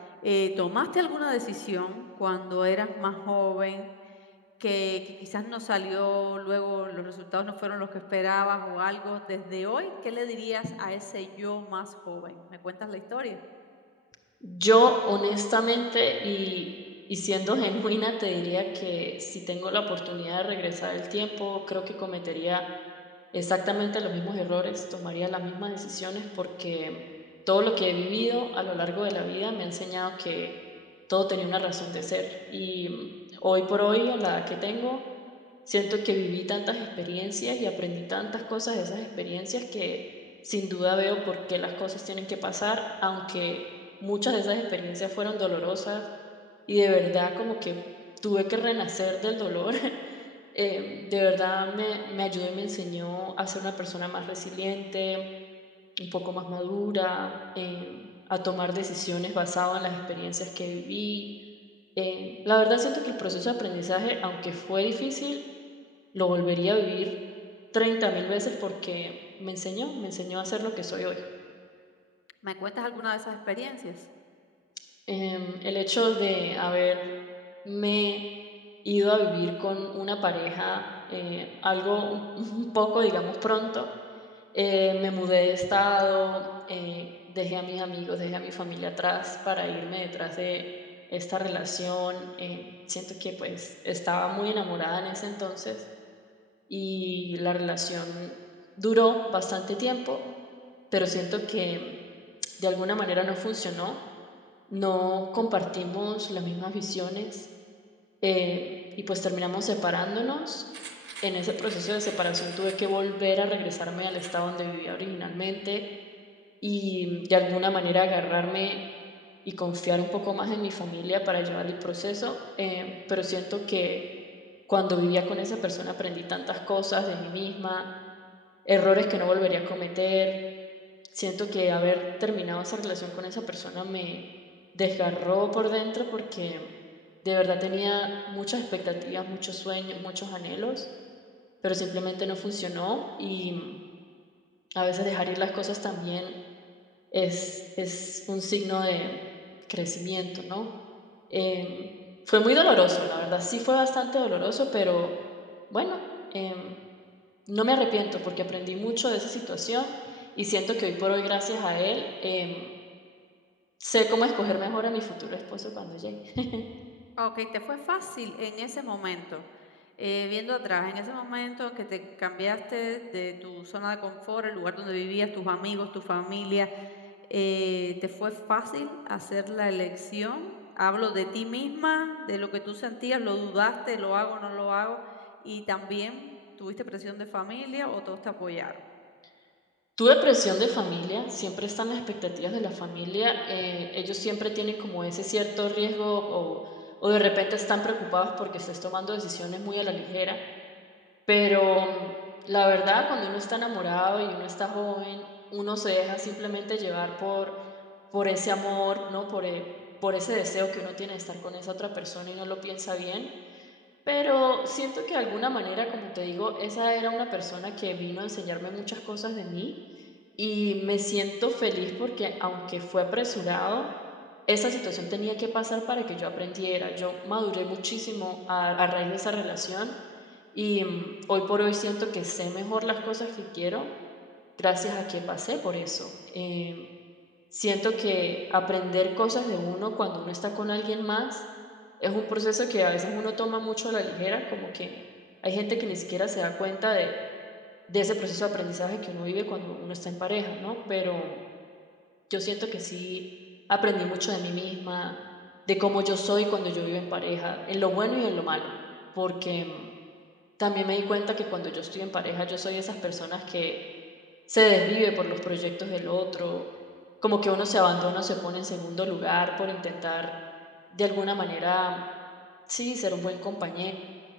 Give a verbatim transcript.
Eh, ¿tomaste alguna decisión cuando eras más joven que, que quizás no salió, luego los resultados no fueron los que esperabas o algo? Desde hoy, ¿qué le dirías a ese yo más joven? ¿Me cuentas la historia? Yo honestamente y, y siendo genuina te diría que si tengo la oportunidad de regresar el tiempo, creo que cometería exactamente los mismos errores, tomaría las mismas decisiones porque todo lo que he vivido a lo largo de la vida me ha enseñado que todo tenía una razón de ser. Y mm, hoy por hoy, a la edad que tengo, siento que viví tantas experiencias y aprendí tantas cosas de esas experiencias que sin duda veo por qué las cosas tienen que pasar, aunque muchas de esas experiencias fueron dolorosas y de verdad como que tuve que renacer del dolor. Eh, de verdad me, me ayudó y me enseñó a ser una persona más resiliente, un poco más madura, em, a tomar decisiones basadas en las experiencias que viví. Eh, la verdad siento que el proceso de aprendizaje, aunque fue difícil, lo volvería a vivir treinta mil veces porque me enseñó, me enseñó a ser lo que soy hoy. ¿Me cuentas alguna de esas experiencias? Em, el hecho de haberme ido a vivir con una pareja, eh, algo un un poco, digamos, pronto, eh, me mudé de estado, eh, dejé a mis amigos, dejé a mi familia atrás para irme detrás de esta relación. Eh, siento que pues estaba muy enamorada en ese entonces y la relación duró bastante tiempo, pero siento que de alguna manera no funcionó. No compartimos las mismas visiones, eh, y pues terminamos separándonos. En ese proceso de separación tuve que volver a regresarme al estado donde vivía originalmente y de alguna manera agarrarme y confiar un poco más en mi familia para llevar el proceso, eh, pero siento que cuando vivía con esa persona aprendí tantas cosas de mí misma, errores que no volvería a cometer. Siento que haber terminado esa relación con esa persona me desgarró por dentro porque de verdad tenía muchas expectativas, muchos sueños, muchos anhelos, pero simplemente no funcionó y a veces dejar ir las cosas también es, es un signo de crecimiento, ¿no? Em, fue muy doloroso, la verdad, sí fue bastante doloroso, pero bueno, em, no me arrepiento porque aprendí mucho de esa situación y siento que hoy por hoy, gracias a él, em, sé cómo escoger mejor a mi futuro esposo cuando llegue. Ok, te fue fácil en ese momento, eh, viendo atrás, en ese momento que te cambiaste de tu zona de confort, el lugar donde vivías, tus amigos, tu familia, eh, ¿te fue fácil hacer la elección? Hablo de ti misma, de lo que tú sentías, lo dudaste, lo hago o no lo hago, y también tuviste presión de familia o todos te apoyaron. Tuve presión de familia, siempre están las expectativas de la familia, eh, ellos siempre tienen como ese cierto riesgo o, o de repente están preocupados porque estés tomando decisiones muy a la ligera, pero mm, la verdad cuando uno está enamorado y uno está joven, uno se deja simplemente llevar por, por ese amor, ¿no? Por, eh, por ese deseo que uno tiene de estar con esa otra persona y no lo piensa bien. Pero siento que de alguna manera, como te digo, esa era una persona que vino a enseñarme muchas cosas de mí y me siento feliz porque aunque fue apresurado, esa situación tenía que pasar para que yo aprendiera. Yo maduré muchísimo a, a raíz de esa relación y mm, hoy por hoy siento que sé mejor las cosas que quiero gracias a que pasé por eso. Eh, siento que aprender cosas de uno cuando uno está con alguien más es un proceso que a veces uno toma mucho a la ligera, como que hay gente que ni siquiera se da cuenta de, de ese proceso de aprendizaje que uno vive cuando uno está en pareja, ¿no? Pero yo siento que sí aprendí mucho de mí misma, de cómo yo soy cuando yo vivo en pareja, en lo bueno y en lo malo, porque mm, también me di cuenta que cuando yo estoy en pareja yo soy esas personas que se desvive por los proyectos del otro, como que uno se abandona, se pone en segundo lugar por intentar de alguna manera, sí, ser un buen compañero.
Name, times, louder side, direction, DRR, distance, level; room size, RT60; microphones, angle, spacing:
voice 1, 0.2-3.9 4.6-5.0 5.3-13.4 72.4-74.0 167.2-169.4 170.0-176.8 177.3-185.0 185.4-186.3 186.6-188.7, left 4 dB, 85° left, 12 dB, 0.4 m, -30 dB
voice 2, 14.4-16.6 17.1-22.6 23.3-27.0 27.5-30.5 31.1-35.0 35.7-40.0 40.4-43.6 44.0-46.0 46.7-47.8 48.2-50.3 50.5-55.2 56.0-58.0 58.3-61.2 62.0-65.4 66.1-67.1 67.7-71.2 75.1-77.1 77.6-78.2 78.8-83.9 84.5-90.6 91.1-95.8 96.7-98.3 98.8-100.2 100.9-102.0 102.6-104.0 104.7-107.5 108.2-108.7 109.1-110.6 111.2-115.8 116.6-118.8 119.6-124.0 124.7-127.9 128.7-130.3 131.2-134.2 134.7-136.7 137.2-140.9 141.6-143.8 144.7-146.3 147.1-149.2 149.7-150.7 151.3-151.9 152.3-155.1 155.7-156.0 156.3-156.8 157.5-162.7 163.8-166.6 190.0-196.6 197.0-200.4 201.3-202.1 202.4-205.3 205.5-207.5 208.1-209.6 210.0-213.3 213.5-213.7 214.1-219.7 220.4-223.9 224.5-229.9 230.5-233.9 234.6-236.9 237.5-241.4 242.0-245.0 245.4-247.2 247.9-251.4 252.3-253.2 253.7-255.1 255.7-258.7 259.2-259.9 260.6-263.8 264.5-266.6 267.2-270.3 270.9-272.0 272.7-273.9, left 2 dB, 20° left, 6 dB, 0.5 m, -28 dB
sound 1, 110.7-113.0 114.1-114.4 114.8-114.9, right 5 dB, 70° right, 0.7 m, -44 dB
9.1 x 7.0 x 6.1 m, 2.2 s
head